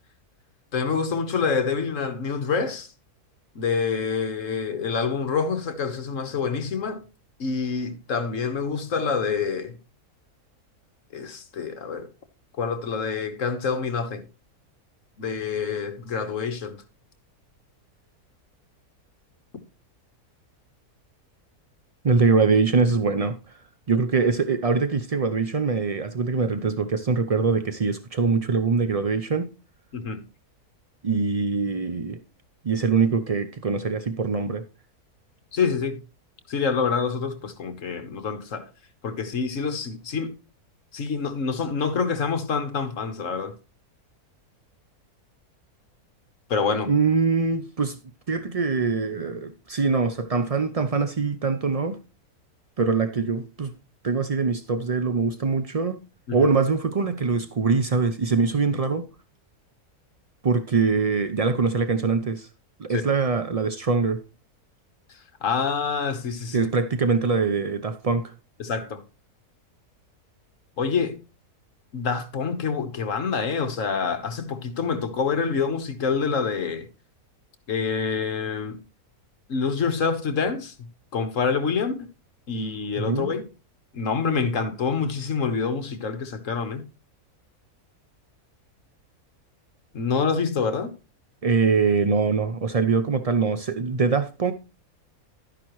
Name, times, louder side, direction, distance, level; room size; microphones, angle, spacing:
voice 1, 0.7-2.9 3.5-7.0 7.4-9.8 11.1-12.1 12.6-14.2 15.2-16.8 29.9-30.2 35.5-36.0 36.5-38.7 39.0-40.3 40.9-43.5 46.5-46.9 56.3-56.4 62.9-63.0 65.1-66.7 68.6-69.0 70.8-71.2 71.9-76.9 77.7-78.8 79.5-80.7 81.1-82.1 82.5-83.5 83.9-86.8 89.9-90.9, left 5 dB, 60° left, 1.4 m, -26 dB
voice 2, 22.0-23.4 23.9-29.5 31.0-32.2 32.6-34.6 46.9-48.0 48.3-52.0 52.8-53.7 54.0-56.0 56.3-59.1 60.4-62.5 62.8-64.2 66.5-68.3 83.0-83.4 91.4-94.5, right 4 dB, 60° right, 0.4 m, -23 dB
12.0 x 10.0 x 3.1 m
omnidirectional pair, 1.6 m